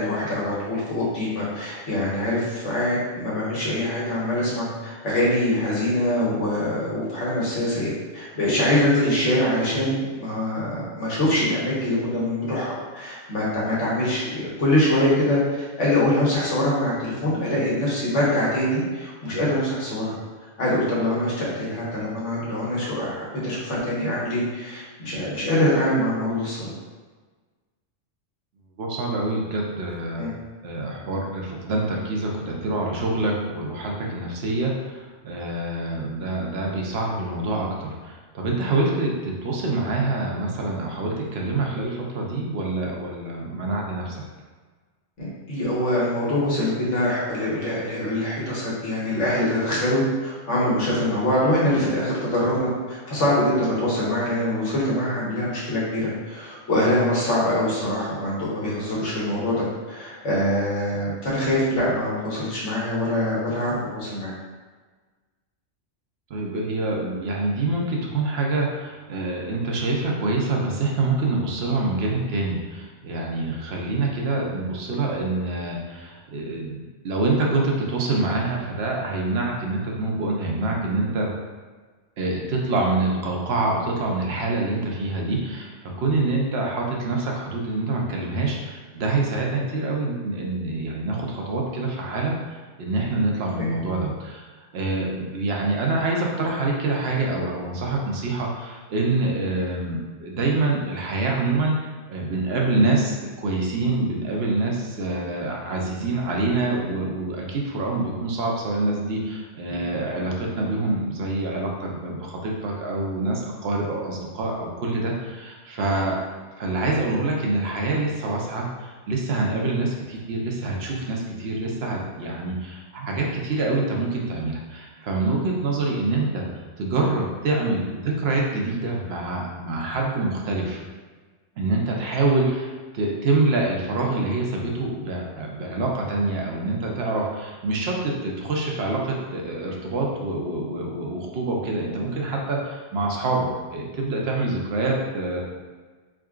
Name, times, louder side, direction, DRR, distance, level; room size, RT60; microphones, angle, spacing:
voice 1, 0.0-20.1 20.6-26.7 30.2-30.3 45.2-64.3 93.6-93.7 109.7-109.8, left 1 dB, 85° left, -7 dB, 1.5 m, -24 dB
voice 2, 28.8-30.2 30.6-44.2 66.3-81.3 82.2-85.7 86.0-94.5 94.7-116.2 116.6-130.8 131.6-145.4, right 2 dB, 65° right, -1 dB, 0.9 m, -26 dB
3.6 x 3.6 x 2.4 m, 1.4 s
omnidirectional pair, 1.2 m